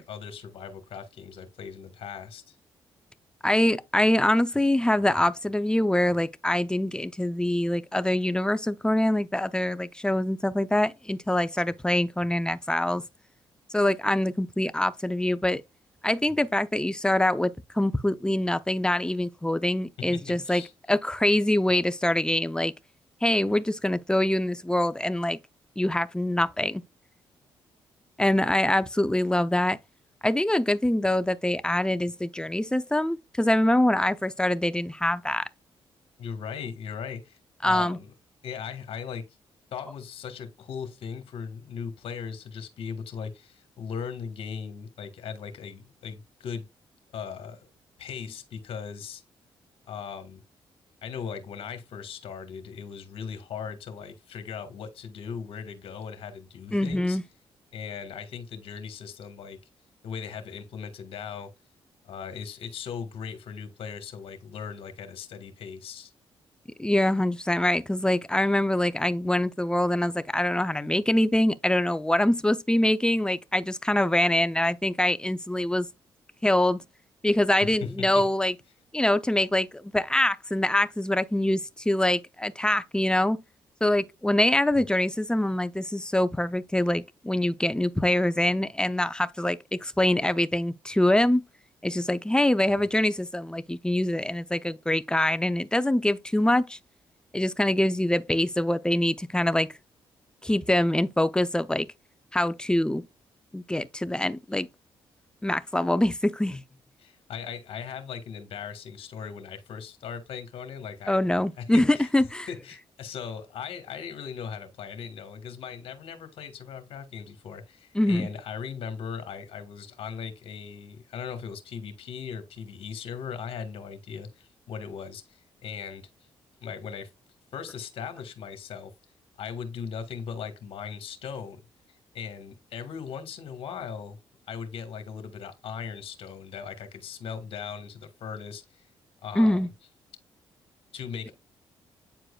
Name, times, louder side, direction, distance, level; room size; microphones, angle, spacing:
voice 1, 0.0-2.5 20.1-20.7 36.2-38.1 38.4-39.2 39.7-46.7 47.1-47.6 48.0-49.2 49.9-50.4 51.0-57.2 57.7-59.6 60.0-61.5 62.0-66.1 77.6-78.3 107.0-111.2 111.6-112.1 112.5-126.1 126.6-127.1 127.5-128.9 129.4-131.6 132.1-134.2 134.5-138.9 139.2-139.7 140.9-141.3, left 7 dB, 70° left, 1.6 m, -38 dB
voice 2, 3.4-13.0 13.7-15.6 16.0-20.6 20.9-22.7 23.2-25.4 25.8-26.8 28.2-29.8 30.2-35.5 37.6-38.0 56.7-57.2 66.8-75.9 76.4-76.8 77.2-78.5 78.9-83.4 83.8-91.4 91.8-96.8 97.3-99.7 100.4-101.9 102.3-103.0 103.5-104.7 105.4-106.6 111.1-112.5 117.9-118.3 139.4-139.7, left 1 dB, 10° left, 0.6 m, -24 dB
9.0 x 4.6 x 2.3 m
cardioid pair, 70°, 10 cm